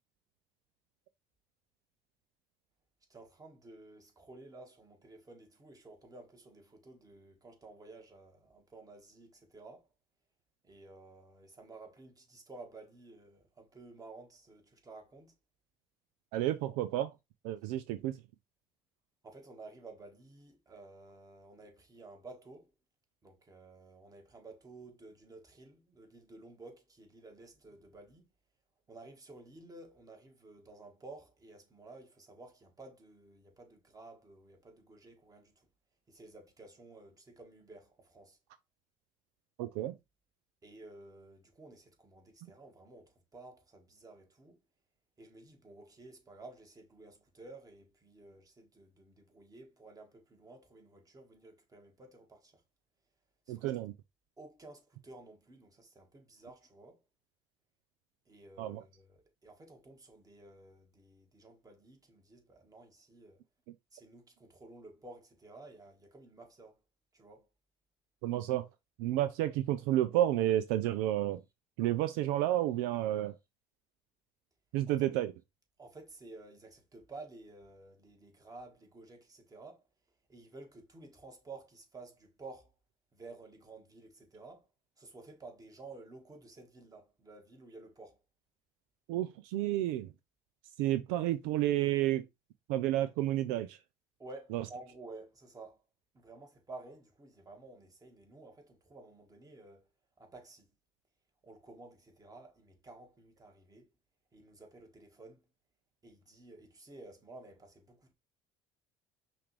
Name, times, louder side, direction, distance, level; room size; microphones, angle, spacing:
voice 1, 3.1-9.9 10.6-15.3 19.2-22.7 23.2-28.3 28.9-35.7 36.1-38.4 40.6-44.6 45.2-52.6 53.5-53.7 54.4-57.0 58.3-63.4 63.9-66.8 67.1-67.5 74.9-75.1 75.8-79.8 80.3-82.7 83.1-84.7 85.0-88.2 94.2-95.8 96.1-99.9 100.2-100.7 101.4-103.9 104.3-105.4 106.0-108.1, right 2 dB, 25° right, 1.7 m, -53 dB
voice 2, 16.3-17.1 17.4-18.2 39.6-40.0 53.5-53.9 58.6-58.8 63.7-63.8 68.2-68.7 69.0-71.4 71.8-73.4 74.7-75.3 89.1-90.1 90.8-92.3 92.7-93.8 94.5-94.6, right 13 dB, 75° right, 0.4 m, -31 dB
5.7 x 2.6 x 3.3 m
hypercardioid pair, 70°, 14 cm